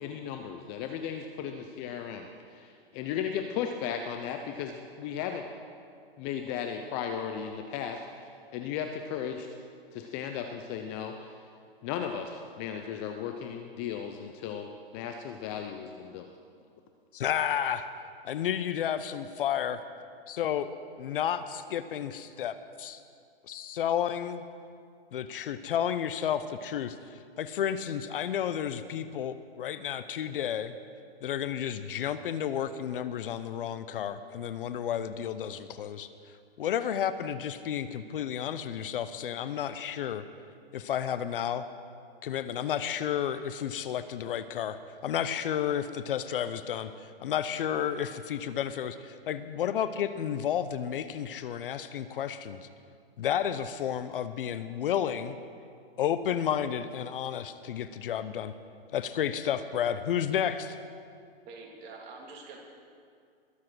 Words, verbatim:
any numbers, that everything is put in the C R M. And you're going to get pushback on that because we haven't made that a priority in the past. And you have the courage to stand up and say, no, none of us managers are working deals until massive value has been built. So, ah, I knew you'd have some fire. So not skipping steps, selling the truth, telling yourself the truth. Like, for instance, I know there's people right now today that are going to just jump into working numbers on the wrong car and then wonder why the deal doesn't close. Whatever happened to just being completely honest with yourself and saying, I'm not sure if I have a now commitment. I'm not sure if we've selected the right car. I'm not sure if the test drive was done. I'm not sure if the feature benefit was, like, what about getting involved in making sure and asking questions? That is a form of being willing, open-minded, and honest to get the job done. That's great stuff, Brad. Who's next?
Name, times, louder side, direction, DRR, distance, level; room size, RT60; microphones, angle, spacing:
voice 1, 0.0-5.5 6.2-8.2 8.5-9.5 9.9-11.4 11.8-16.3, left 8 dB, 25° left, 5 dB, 0.6 m, -36 dB
voice 2, 17.1-17.9 18.2-19.8 20.3-20.7 21.0-23.0 23.5-24.4 25.1-27.0 27.4-30.7 31.2-36.1 36.6-40.2 40.7-41.6 42.2-44.8 45.0-52.6 53.2-55.4 56.0-58.5 58.9-60.8, left 9 dB, 60° left, 12 dB, 0.7 m, -31 dB
voice 3, 61.4-62.6, right 4 dB, 30° right, -1 dB, 2.9 m, -46 dB
21.0 x 7.5 x 6.2 m, 2.3 s
hypercardioid pair, 135°, 31 cm